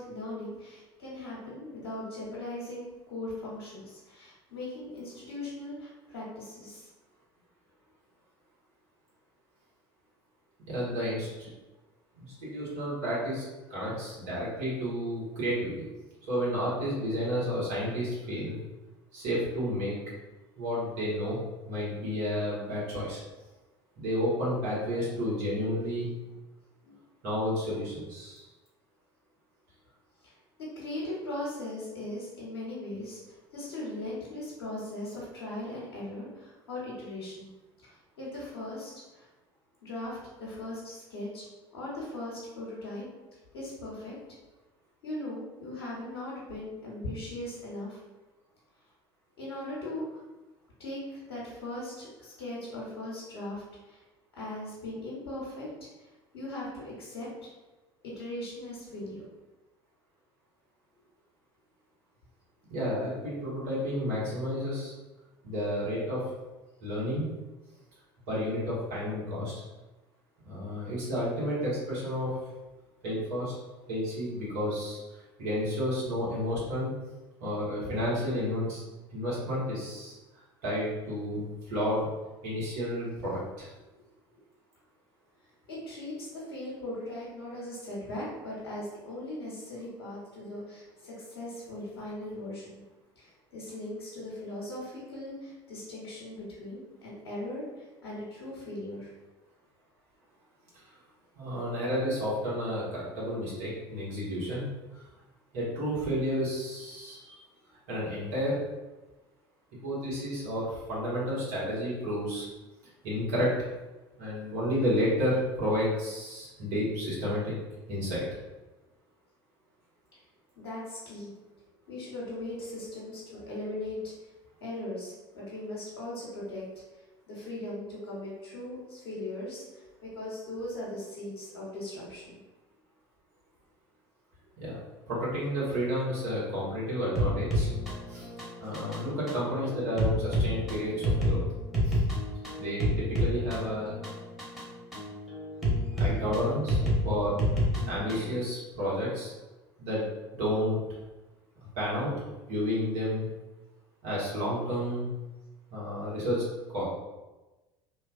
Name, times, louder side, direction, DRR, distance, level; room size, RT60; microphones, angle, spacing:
voice 1, 0.0-6.9 26.8-26.9 30.2-30.3 30.8-37.5 37.8-39.3 39.8-41.5 41.7-43.1 43.5-44.1 45.0-48.0 49.4-50.2 50.8-54.0 54.4-55.7 56.0-56.1 56.3-57.3 58.0-59.2 85.7-92.8 93.2-99.1 120.6-121.3 121.9-124.1 124.6-126.7 127.3-132.4 145.9-146.0, left 1 dB, 80° left, -6 dB, 0.7 m, -39 dB
voice 2, 10.7-11.5 12.1-13.4 13.7-15.8 16.3-18.6 19.1-19.9 20.6-21.4 21.6-23.2 24.0-26.1 27.2-28.5 62.7-64.9 65.4-66.3 66.8-67.3 68.3-69.5 70.4-72.4 73.0-73.5 73.9-76.9 77.4-78.8 79.1-80.1 80.6-82.0 82.4-83.7 101.3-104.7 104.9-105.0 105.5-107.4 107.9-108.6 109.8-112.5 113.0-113.7 114.2-117.5 117.9-118.2 134.6-134.8 135.1-137.7 138.1-138.3 138.6-141.4 141.8-142.0 142.6-143.9 146.0-146.8 147.0-149.3 149.8-150.8 151.7-152.1 152.5-153.3 154.0-155.1 155.7-156.4 156.7-156.8, equal, 65° right, -7 dB, 1.4 m, -31 dB
sound 1, 137.2-148.4, equal, ahead, 1.0 m, -29 dB
2.9 x 2.3 x 2.3 m, 1.1 s
hypercardioid pair, 70°, 13 cm